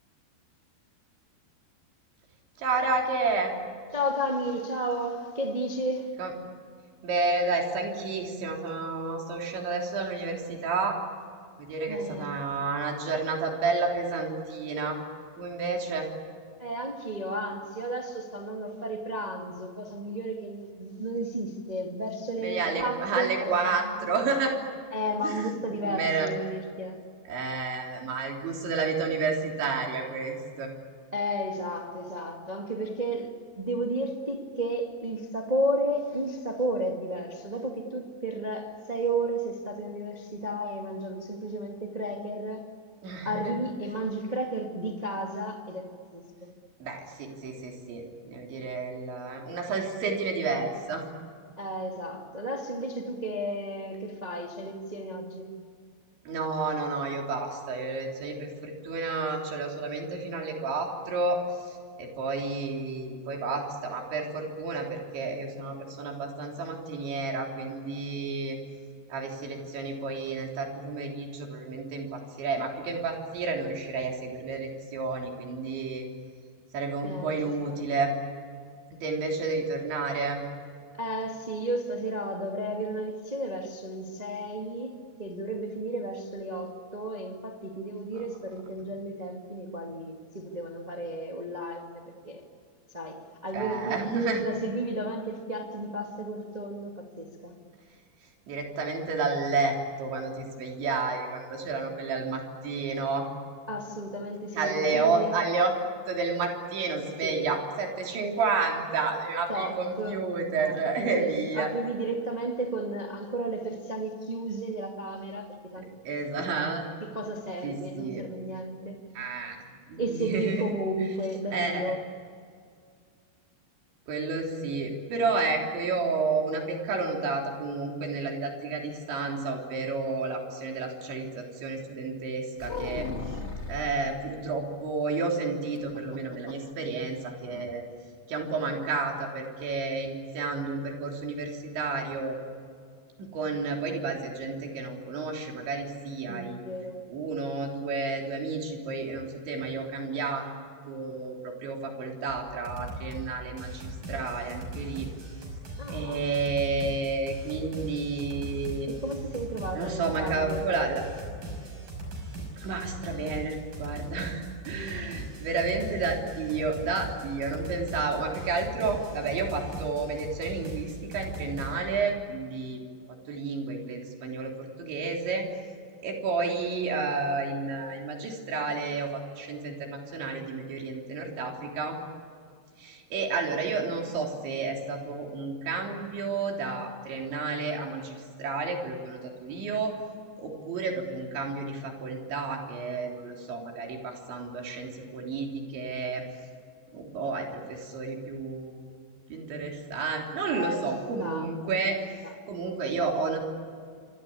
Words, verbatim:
Ciao Rache! Ciao Cami, ciao, che dici? Co- Beh, dai, stanchissima, sono, sto uscendo adesso dall'università, devo dire che è stata Eh, una giornata bella pesantina. Tu invece? eh, anch'io, anzi, io adesso sto andando a fare pranzo, cosa migliore che non esiste, verso Vedi le alle, alle quattro, quattro. eh, ma un gusto diverso, Meno- devo dirti. Eh, eh, ma è il gusto della vita universitaria questo. Eh, esatto, esatto, anche perché devo dirti che il sapore, il sapore è diverso. Dopo che tu per sei ore sei stato in università e hai mangiato semplicemente cracker, arrivi e mangi il cracker di casa ed è pazzesco. Beh, sì, sì, sì, sì, devo dire il- una salsedine diversa. Eh, esatto. Adesso invece tu che, che fai? C'hai lezioni oggi? No, no, no, io basta, io le lezioni per fortuna ce le ho solamente fino alle quattro e poi, poi basta, ma per fortuna perché io sono una persona abbastanza mattiniera, quindi avessi lezioni poi nel tardo pomeriggio probabilmente impazzirei, ma più che impazzire non riuscirei a seguire le lezioni, quindi sarebbe un po' Eh, ci sta. inutile. Te invece devi tornare? Eh sì, io stasera dovrei avere una lezione verso le sei che dovrebbe finire verso le otto e infatti ti devo dire sto rimpiangendo i tempi nei quali si potevano fare online perché, sai, almeno lì te la Eh. seguivi davanti al piatto di pasta col tonno, pazzesca. Direttamente dal letto quando ti svegliavi, quando c'erano quelle al mattino, Assolutamente sì, le alle, o- lezioni alle otto del mattino, sì. sveglia, sette e cinquanta, apri il Top, computer, cioè, e sì, via. aprivi direttamente con ancora le persiane chiuse della camera perché tanto che Esatto, cosa sì, serve? Non sì. serve a niente. Ah, E seguivi sì. comunque da Eh, Dio. quello sì, però ecco, io una pecca l'ho notata comunque nella didattica a distanza, ovvero la questione della socializzazione studentesca, che eh, purtroppo io ho sentito, perlomeno nella mia esperienza, che, che è un po' mancata, perché iniziando un percorso universitario con poi di base gente che non conosce, magari sì, Mm, hai vero. uno, due, due amici, poi non so te, ma io ho cambiato proprio facoltà tra triennale e magistrale, anche lì. Ah, E e quindi come ti sei non trovata lo so, mancava proprio entrambe? la, la- ma strabene, guarda, veramente da Dio, da Dio, non pensavo, ma più che altro, vabbè, io ho fatto mediazione linguistica in triennale, quindi ho fatto lingue, inglese, spagnolo e portoghese, e poi eh, in, in magistrale ho fatto scienze internazionali di Medio Oriente e Nord Africa. E allora io non so se è stato un cambio da triennale a magistrale, quello che ho notato io, oppure proprio un cambio di facoltà che, non lo so, magari passando a scienze politiche, un po' ai professori più, più interessanti, non lo Eh, so, può comunque, darsi, ma comunque io ho notato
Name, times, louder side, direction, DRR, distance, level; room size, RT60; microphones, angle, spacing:
voice 1, 2.6-3.5 6.2-6.3 7.0-11.0 11.6-15.0 15.4-16.1 22.4-24.6 25.2-26.3 27.3-30.7 43.0-43.6 46.8-51.1 56.3-68.6 69.1-76.1 76.7-78.1 78.9-80.4 93.5-94.5 98.5-103.3 104.5-105.7 106.1-111.7 115.8-116.9 117.6-118.2 119.2-120.7 121.5-122.0 124.1-133.4 133.7-137.8 138.3-142.4 143.2-146.6 147.1-155.3 155.9-158.9 159.8-161.0 162.6-172.8 173.3-175.5 176.0-182.0 182.8-189.9 190.4-196.2 196.9-199.0 199.3-202.0 202.5-203.4, right 4 dB, 80° right, 1 dB, 5.9 m, -31 dB
voice 2, 3.9-6.1 11.9-12.3 16.6-24.1 24.9-27.0 31.1-42.7 43.2-45.9 46.1-46.5 51.6-55.5 77.0-77.3 77.7-77.9 79.4-79.5 80.9-92.4 92.9-94.0 94.4-97.6 103.7-105.3 107.2-107.5 109.5-110.2 110.6-115.9 117.0-119.0 120.0-122.0 146.3-147.0 155.8-156.2 158.9-160.6 164.7-165.3 200.5-200.9 201.2-201.5 202.2-202.3, right 1 dB, 35° right, 2 dB, 0.6 m, -33 dB
sound 1, 132.6-134.0 135.7-136.7 137.0-137.1 137.5-137.7, left 3 dB, 40° left, 1.0 m, -36 dB
sound 2, 152.3-152.4 152.7-153.3 153.6-171.7, right 1 dB, 50° right, 7.6 m, -39 dB
27.0 x 25.0 x 8.7 m, 2.2 s
omnidirectional pair, 5.1 m